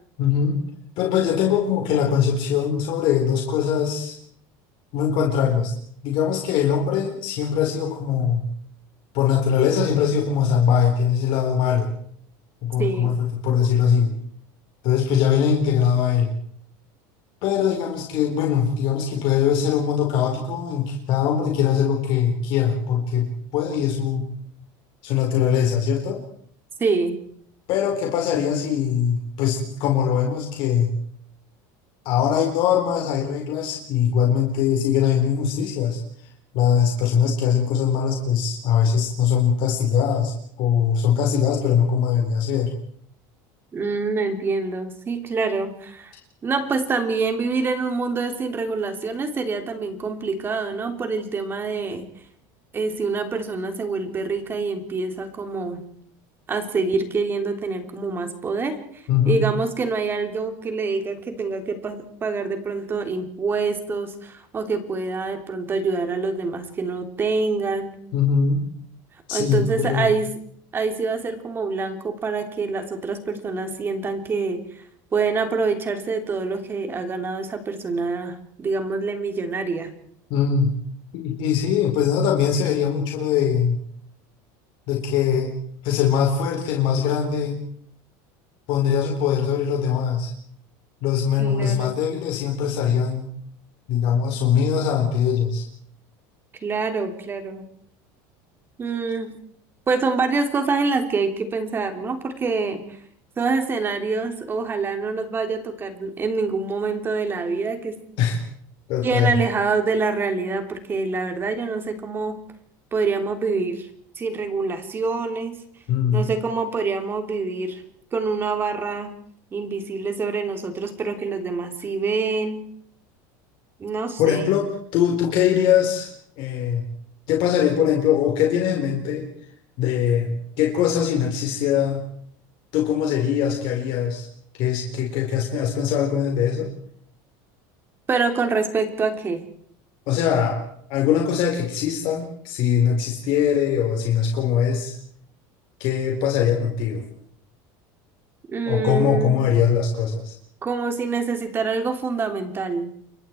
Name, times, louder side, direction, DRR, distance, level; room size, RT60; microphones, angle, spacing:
voice 1, 0.2-0.6 1.0-4.2 4.9-5.7 6.0-8.4 9.1-11.9 12.6-14.1 14.8-16.3 17.4-24.3 25.0-26.2 27.7-30.9 32.0-36.0 36.5-42.7 59.1-59.5 68.1-68.7 69.3-70.1 80.3-80.7 81.1-83.8 84.9-85.5 85.8-87.6 88.7-90.3 91.0-93.3 93.9-95.6 108.2-108.4 108.9-109.3 115.9-116.2 124.2-126.8 127.3-129.3 129.8-132.0 132.7-134.3 134.6-136.7 140.1-145.0 145.8-147.0 148.7-150.4, left 8 dB, 55° left, 2 dB, 4.2 m, -21 dB
voice 2, 12.8-13.2 26.8-27.2 43.7-46.1 46.4-52.0 52.7-55.8 56.5-67.9 69.3-70.3 70.7-74.6 75.1-79.9 91.4-91.9 96.6-97.7 98.8-99.4 99.9-103.0 103.4-108.0 109.0-112.4 112.9-113.9 114.2-115.6 116.1-117.8 118.1-119.2 119.5-122.7 123.8-124.6 138.1-139.4 148.5-149.4 150.6-152.9, right 4 dB, 20° right, 6 dB, 3.4 m, -26 dB
29.5 x 23.5 x 4.7 m, 0.63 s
cardioid pair, 150°, 10 cm